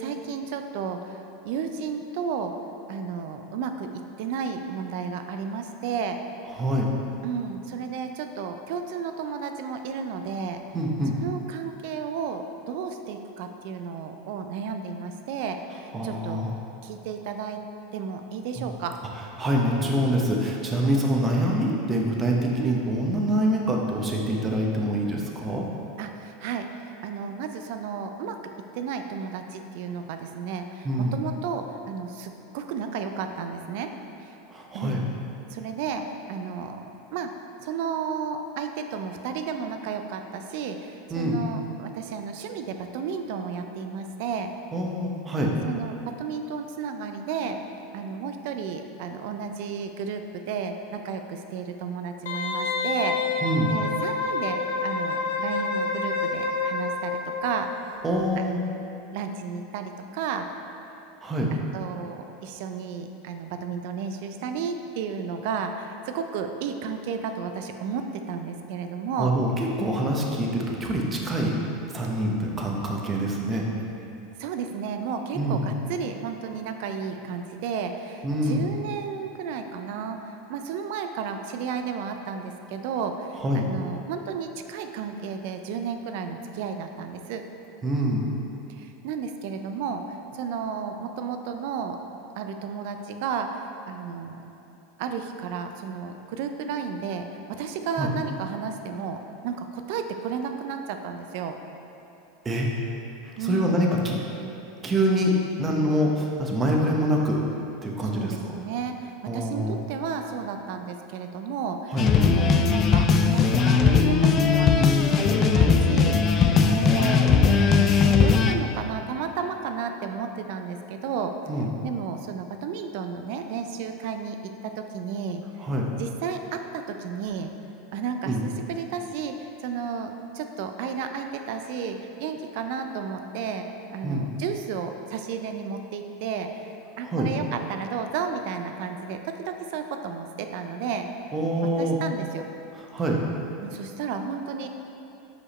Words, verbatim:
最近ちょっと友人とあのうまくいってない問題がありまして、はい。うん、それでちょっと共通の友達もいるので、うんうそのん関係をどうしていくかっていうのを悩んでいまして、うん。ちょっとあ聞いていただいてもいいでしょうか。あ。はい、もちろんです。ちなみにその悩みって具体的にどんな悩みかって教えていただいてもいいですか？あ、はい。あの、まずその、うまくいってない友達っていうのがですね、もともうん。と、あの、すっごく仲良かったんですね。はい。うん。それで、あの、まあ、その相手ともふたりでも仲良かったし、そうん。の、私、あの、趣味でバドミントンをやっていまして、ああ、はい。そのバドミントンつながりで、あの、もう一人、あの、同じグループで仲良くしている友達もいまして、うん。で、さんにんで、あの、ライン をグループで話したりとか、あああ、ランチに行ったりとか、はい。あと、一緒にあのバドミントン練習したりっていうのが、すごくいい関係だと私思ってたんですけれどあ、も、もう結構話聞いてると距離近いさんにんというか関係ですね。そうですね、もうう結構がっつん。り本当に仲いい感じで、う10ん。年くらいかな、まあ、その前から知り合いではあったんですけど、はい。あの本当に近い関係でじゅうねんくらいの付き合いだったんです。うん。なんですけれども、そのもともとのある友達が、あのある日からそのグループ ライン で私がはい。何か話してもなんか答えてくれなくなっちゃったんですよ。え、それはうん。何かき急に何のなんて前触れもなくっていう感じそうですか？ですよね。あ私にとってあ。はそうだったんですけれども、はい。あのなんかこういうふうに私は言っていないし、で、どうしたのかな、たまたまかなって思ってたんですけど、うん。でもそのバドミントンのね、練習会に行った時に、はい。実際会った時に、あ、なんか久しぶうん。りだし、そのちょっと間空いてたし、元気かなと思って、あのジューうん。スを差し入れに持って行って、あ、これよかっはい。たらどうぞみたいな感じで、時々そういうこともしてたので、あ渡したんですよ。あ、はい。そしたら本当に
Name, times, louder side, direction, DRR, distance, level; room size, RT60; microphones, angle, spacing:
voice 1, 0.0-2.5 2.9-6.2 7.2-10.6 11.1-16.4 16.8-17.6 17.9-19.0 20.8-21.1 22.6-22.8 26.0-28.4 28.7-33.9 34.2-34.3 34.7-35.1 35.5-36.8 37.1-37.3 37.6-44.5 45.6-47.6 47.9-53.2 53.7-57.8 58.4-58.6 59.1-60.5 61.5-69.3 74.4-87.4 88.7-92.0 92.4-94.4 95.0-101.6 103.4-104.0 108.0-121.3 121.8-124.4 124.6-125.7 125.9-127.5 127.9-133.6 133.9-136.7 137.0-141.1 141.6-142.5 143.6-144.7, right 6 dB, 65° right, 6 dB, 0.4 m, -33 dB
voice 2, 6.5-6.9 10.7-11.2 15.9-16.5 18.6-18.7 19.4-25.7 30.8-31.1 34.5-35.0 41.1-41.4 44.7-45.5 53.4-53.7 58.0-58.6 61.2-61.5 69.2-71.6 71.9-73.7 75.3-75.6 78.2-78.7 83.4-83.6 87.8-88.2 98.0-98.1 102.4-102.7 103.4-104.1 104.8-105.3 105.6-107.5 107.8-108.5 109.3-109.8 111.9-112.1 116.4-116.7 121.5-121.7 125.6-125.9 128.2-128.4 134.0-134.3 137.0-137.3 141.3-142.0 142.9-143.2, right 1 dB, 25° right, -1 dB, 0.9 m, -25 dB
Wind instrument woodwind instrument, 52.3-57.8 58.1-58.2, left 4 dB, 75° left, 0.6 m, -28 dB
sound 1, 112.0-118.5, left 5 dB, 35° left, 0.4 m, -19 dB
5.2 x 4.8 x 4.2 m, 2.9 s
hypercardioid pair, 105°, 0 cm